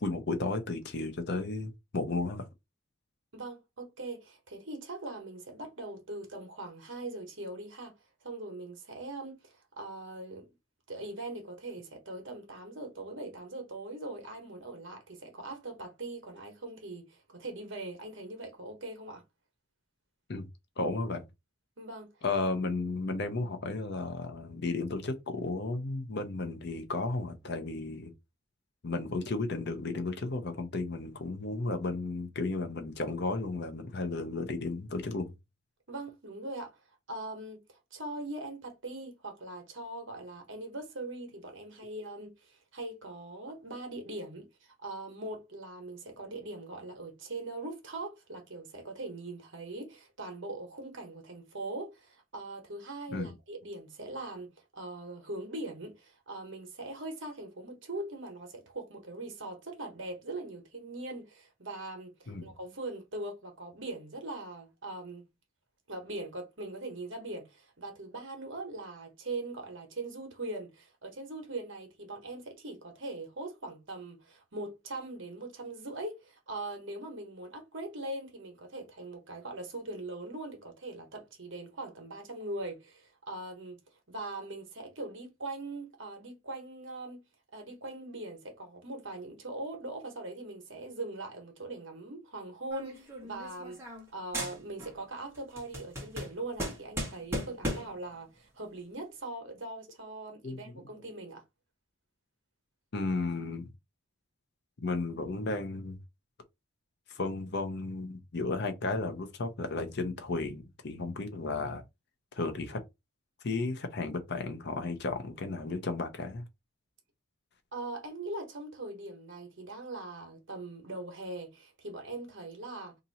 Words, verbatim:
nguyên một buổi tối từ chiều cho tới muộn luôn á bạn. Vâng, ok. Thế thì chắc là mình sẽ bắt đầu từ tầm khoảng hai giờ chiều đi ha. Xong rồi mình sẽ um, ờ, event thì có thể sẽ tới tầm tám giờ tối, bảy tám giờ tối, rồi ai muốn ở lại thì sẽ có after party, còn ai không thì có thể đi về. Anh thấy như vậy có ok không ạ? Ừ, ổn á bạn. Vâng. Ờ, mình mình đang muốn hỏi là địa điểm tổ chức của bên mình thì có không ạ? Tại vì mình vẫn chưa quyết định được địa điểm tổ chức á, và công ty mình cũng muốn là bên kiểu như là mình chọn gói luôn, là mình hay lựa lựa địa điểm tổ chức luôn. Vâng, đúng rồi ạ. Ờm, cho year end party hoặc là cho gọi là anniversary thì bọn em hay um, hay có ba địa điểm. Ờ, một là mình sẽ có địa điểm gọi là ở trên uh, rooftop, là kiểu sẽ có thể nhìn thấy toàn bộ khung cảnh của thành phố. Ờ, thứ hai là Ừ. địa điểm sẽ là ờ, hướng biển. Ờ, mình sẽ hơi xa thành phố một chút nhưng mà nó sẽ thuộc một cái resort rất là đẹp, rất là nhiều thiên nhiên, và Ừ. nó có vườn tược và có biển rất là um, và biển có mình có thể nhìn ra biển. Và thứ ba nữa là trên gọi là trên du thuyền. Ở trên du thuyền này thì bọn em sẽ chỉ có thể host khoảng tầm một trăm đến một trăm rưỡi. Ờ, nếu mà mình muốn upgrade lên thì mình có thể thành một cái gọi là du thuyền lớn luôn, thì có thể là thậm chí đến khoảng tầm ba trăm người. Ờ, và mình sẽ kiểu đi quanh ờ, đi quanh um, ờ, đi quanh biển, sẽ có một vài những chỗ đỗ, và sau đấy thì mình sẽ dừng lại ở một chỗ để ngắm hoàng hôn. Và Ờ, mình sẽ có cả after party ở trên biển luôn ạ. Thì anh thấy phương án nào là hợp lý nhất so do cho event của công ty mình ạ? Ừm, mình vẫn đang phân vân giữa hai cái là rooftop lại là trên thuyền, thì không biết là thường thì khách phía khách hàng bên bạn họ hay chọn cái nào nhất trong ba cái. Ờ, em nghĩ là trong thời điểm này thì đang là tầm đầu hè, thì bọn em thấy là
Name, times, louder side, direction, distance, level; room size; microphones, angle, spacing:
voice 1, 0.0-2.5 20.3-20.5 20.8-21.2 22.2-28.1 28.8-35.3 53.1-53.3 62.3-62.5 100.4-100.8 102.9-103.7 104.8-106.0 107.1-111.8 112.3-112.8 113.4-116.4, left 3 dB, 50° left, 0.7 m, -34 dB
voice 2, 3.3-7.9 8.2-10.5 10.9-19.2 21.8-22.1 35.9-36.8 37.1-65.3 65.9-83.8 84.1-87.2 87.5-93.8 94.1-101.4 117.7-122.9, right 2 dB, 60° right, 1.2 m, -41 dB
sound 1, 92.7-94.1 94.3-95.0 95.3-98.0, equal, 10° right, 1.2 m, -37 dB
2.9 x 2.6 x 4.0 m
head